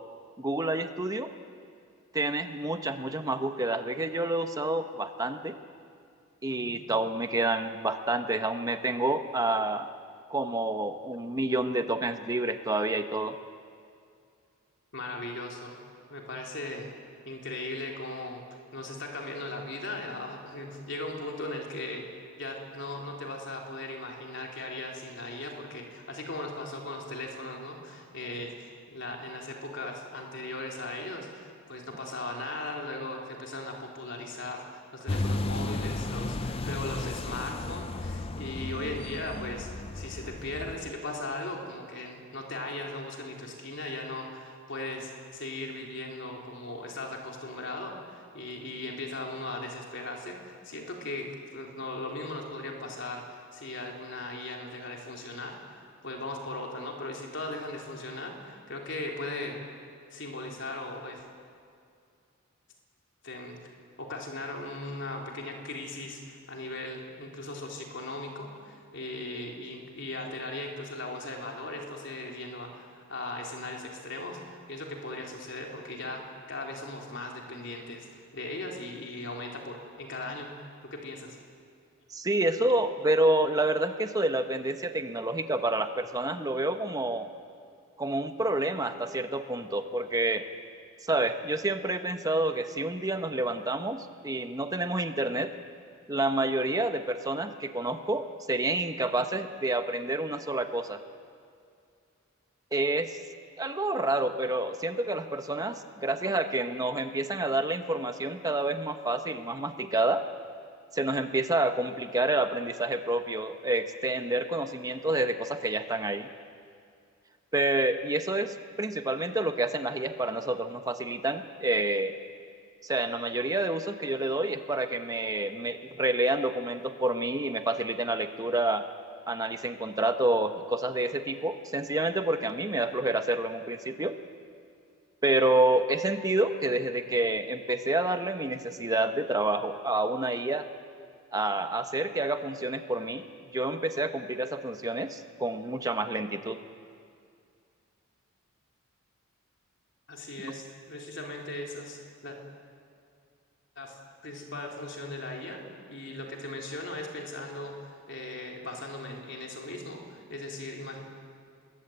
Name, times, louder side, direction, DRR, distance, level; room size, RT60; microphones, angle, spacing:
voice 1, 0.4-1.3 2.1-5.6 6.4-9.9 10.3-13.4 82.1-87.3 88.0-90.5 91.1-95.5 96.1-101.0 102.7-103.2 103.6-110.2 110.9-116.3 117.5-122.1 122.8-128.9 129.3-134.1 135.2-140.7 141.3-143.2 143.5-146.6 150.4-150.5, right 2 dB, 15° right, 8 dB, 1.0 m, -28 dB
voice 2, 14.9-15.8 16.1-16.9 17.3-22.0 22.4-55.6 56.0-59.6 60.1-61.3 63.2-63.7 64.0-80.5 80.9-81.4 150.1-152.4 153.8-154.0 154.2-155.6 155.9-161.0, left 2 dB, 60° left, 1 dB, 3.8 m, -38 dB
sound 1, 35.1-40.9, left 2 dB, 25° left, 0.6 m, -34 dB
27.0 x 21.0 x 8.8 m, 2.3 s
head